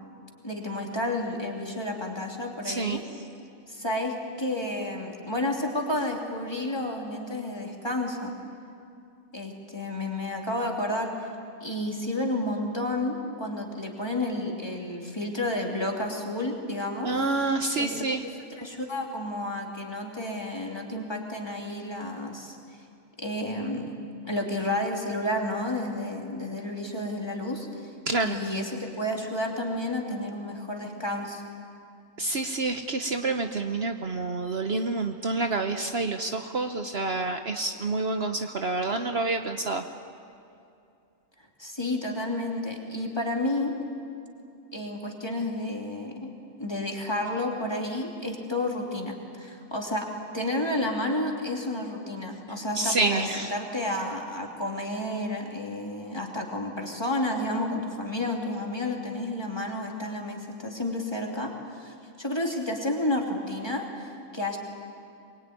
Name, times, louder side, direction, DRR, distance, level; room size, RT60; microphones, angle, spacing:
voice 1, 0.4-3.0 3.7-8.4 9.3-11.3 11.6-17.1 17.7-17.9 18.2-18.3 18.6-22.6 23.2-24.0 24.2-27.9 28.2-31.4 41.6-43.8 44.7-46.3 46.6-64.6, left 1 dB, 20° left, 0 dB, 3.1 m, -31 dB
voice 2, 2.6-3.0 17.0-18.2 28.1-28.4 32.2-39.8 52.8-53.5, right 3 dB, 55° right, 6 dB, 1.2 m, -28 dB
23.0 x 23.0 x 9.5 m, 2.6 s
omnidirectional pair, 1.3 m